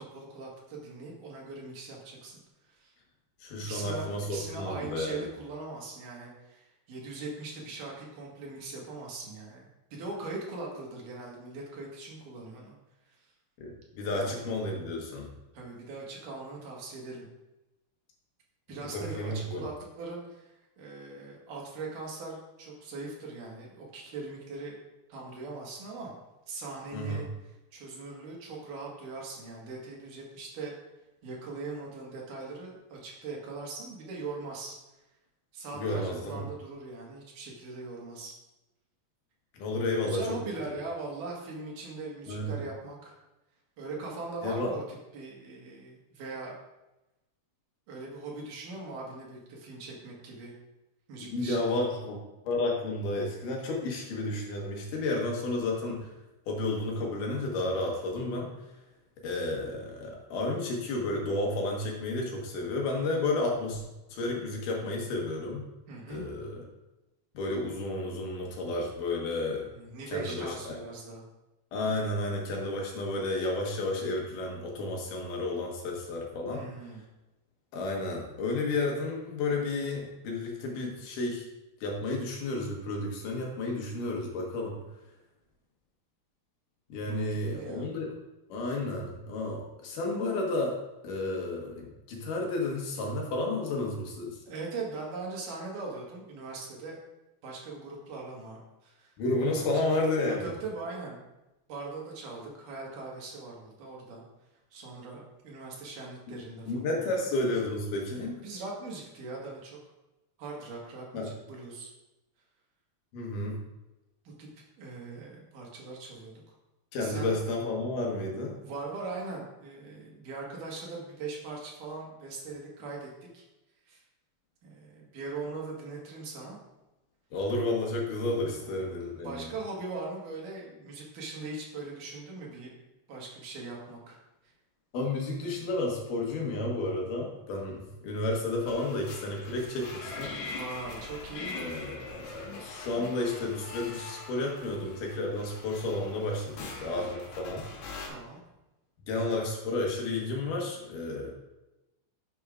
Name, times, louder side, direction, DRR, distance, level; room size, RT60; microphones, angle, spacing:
voice 1, 0.0-2.4 2.7-2.9 3.7-12.7 13.1-13.2 14.1-14.3 15.5-17.3 18.7-24.7 25.1-26.1 26.5-30.7 31.2-34.8 35.5-38.3 40.0-43.1 43.8-44.8 45.1-46.5 47.9-50.5 51.1-51.8 65.9-66.3 69.7-71.2 76.5-77.1 87.0-87.9 94.5-97.0 97.4-99.1 99.4-101.2 101.7-104.2 104.7-107.2 108.4-109.8 110.4-111.9 114.2-114.5 114.8-116.3 117.0-117.3 118.6-123.4 123.9-124.0 124.6-126.6 128.5-128.9 129.2-132.7 133.1-134.2 140.4-141.6 148.1-148.4, right 3 dB, 65° right, -2 dB, 2.9 m, -40 dB
voice 2, 3.4-5.3 13.6-15.3 18.9-19.6 26.9-27.3 35.7-36.4 39.5-40.2 42.3-42.6 44.4-44.7 51.3-52.2 52.5-56.1 56.5-58.5 59.2-63.8 64.1-65.6 66.1-66.6 67.3-69.7 70.1-70.7 71.7-76.6 77.7-81.5 81.8-84.8 86.9-88.1 88.5-90.8 91.0-94.4 99.2-100.5 106.3-106.4 106.7-108.4 111.1-111.3 113.1-113.6 116.9-118.6 127.3-129.5 134.9-140.3 141.5-147.7 149.1-151.3, left 2 dB, 65° left, 0 dB, 2.7 m, -32 dB
sound 1, 138.7-148.1, left 3 dB, 85° left, 3.3 m, -42 dB
11.0 x 7.0 x 2.4 m, 0.99 s
omnidirectional pair, 4.4 m